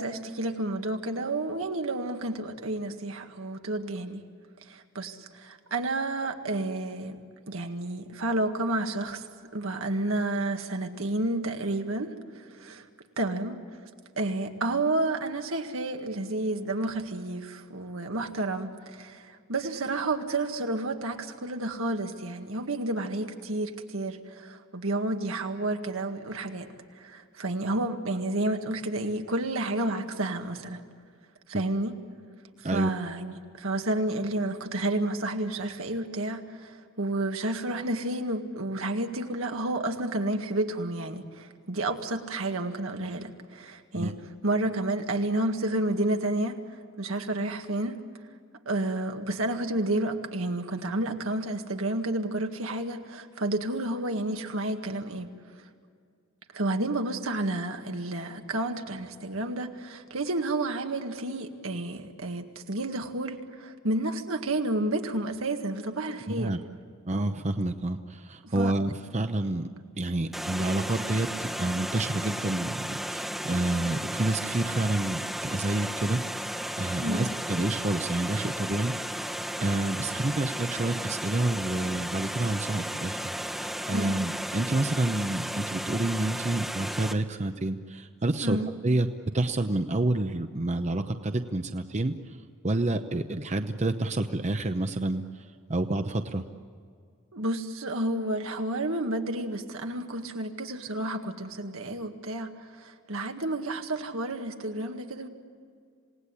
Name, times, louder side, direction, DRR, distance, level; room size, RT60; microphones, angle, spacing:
voice 1, 0.0-4.2 4.6-7.2 7.5-9.2 9.5-12.9 13.2-13.6 14.2-26.7 27.0-30.8 31.5-32.0 32.6-44.1 44.4-46.6 47.0-48.0 48.7-55.3 56.5-66.5 68.4-68.7 77.0-77.3 83.9-84.2 88.4-88.7 97.3-105.3, right 2 dB, 80° right, 5 dB, 1.9 m, -30 dB
voice 2, 66.3-66.6 67.1-69.7 70.0-79.3 79.6-88.6 88.8-89.1 89.3-92.1 92.6-95.2 95.7-96.4, right 2 dB, 35° right, 7 dB, 0.8 m, -29 dB
Water, 70.3-87.1, equal, ahead, 1.1 m, -34 dB
27.5 x 18.5 x 9.8 m, 2.2 s
head